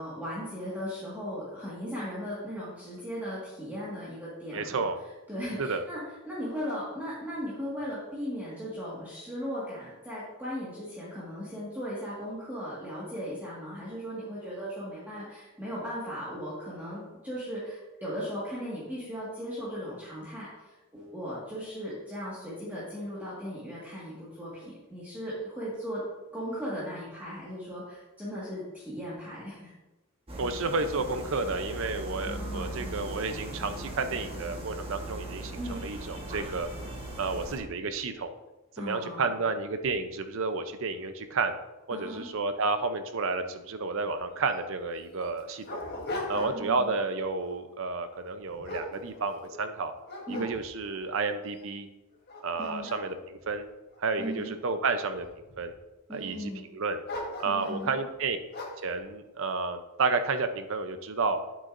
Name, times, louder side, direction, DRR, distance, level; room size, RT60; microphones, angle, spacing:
voice 1, 0.0-4.8 5.3-26.0 26.3-29.7 32.2-32.9 35.6-35.8 38.8-39.3 41.9-42.3 46.4-46.9 50.3-50.5 52.6-52.9 54.2-54.5 56.1-56.7 57.4-57.9, equal, 10° right, -9 dB, 1.7 m, -37 dB
voice 2, 4.5-5.0 5.6-5.8 30.4-36.7 37.2-38.3 38.8-41.5 41.9-45.8 46.3-49.9 50.3-51.9 52.4-53.6 54.0-55.7 56.1-57.0 57.4-58.4 58.8-61.4, right 4 dB, 60° right, 9 dB, 0.6 m, -31 dB
sound 1, 30.3-37.6, right 1 dB, 25° right, 1.3 m, -39 dB
Dog, 44.1-44.2 44.5-44.6 45.2-46.8 47.2-47.5 48.1-49.6 50.1-51.0 51.6-51.7 52.1-54.5 55.1-55.8 57.0-57.8 58.5-58.9, left 2 dB, 45° left, 1.5 m, -39 dB
9.3 x 7.9 x 2.6 m, 1.0 s
head